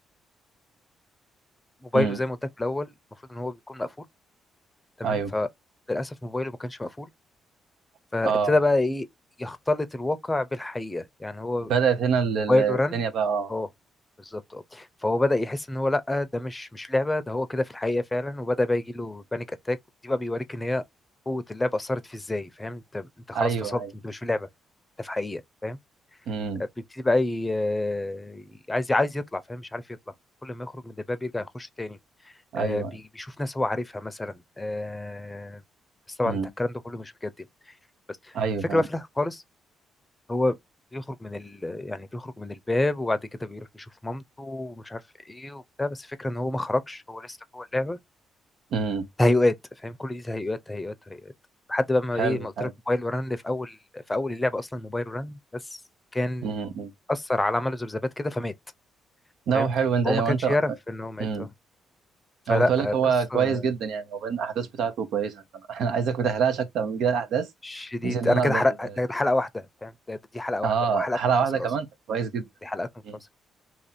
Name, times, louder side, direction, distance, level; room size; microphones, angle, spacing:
voice 1, 1.8-2.9 3.3-3.9 5.0-5.5 5.9-7.1 8.1-9.1 9.4-11.7 12.5-13.0 13.5-13.7 14.2-19.8 20.0-20.8 21.3-24.5 25.0-25.8 26.9-30.0 30.4-32.0 32.3-35.6 36.1-37.3 38.1-38.4 38.7-39.4 40.3-40.5 40.9-48.0 49.2-49.5 49.8-51.3 51.7-55.8 56.1-56.5 57.1-58.5 59.5-59.7 60.0-61.5 62.5-62.9 63.3-63.6 67.6-71.2 71.6-71.7 72.6-72.9, left 2 dB, 15° left, 0.6 m, -28 dB
voice 2, 11.7-13.5 23.3-23.9 26.3-26.6 32.5-33.0 36.2-36.5 38.3-38.8 48.7-49.1 52.2-52.7 56.4-56.9 59.5-60.6 61.2-61.5 62.5-67.5 68.0-68.6 70.6-72.5 73.1-73.2, right 6 dB, 75° right, 0.9 m, -26 dB
2.9 x 2.7 x 4.2 m
cardioid pair, 90°, 0 cm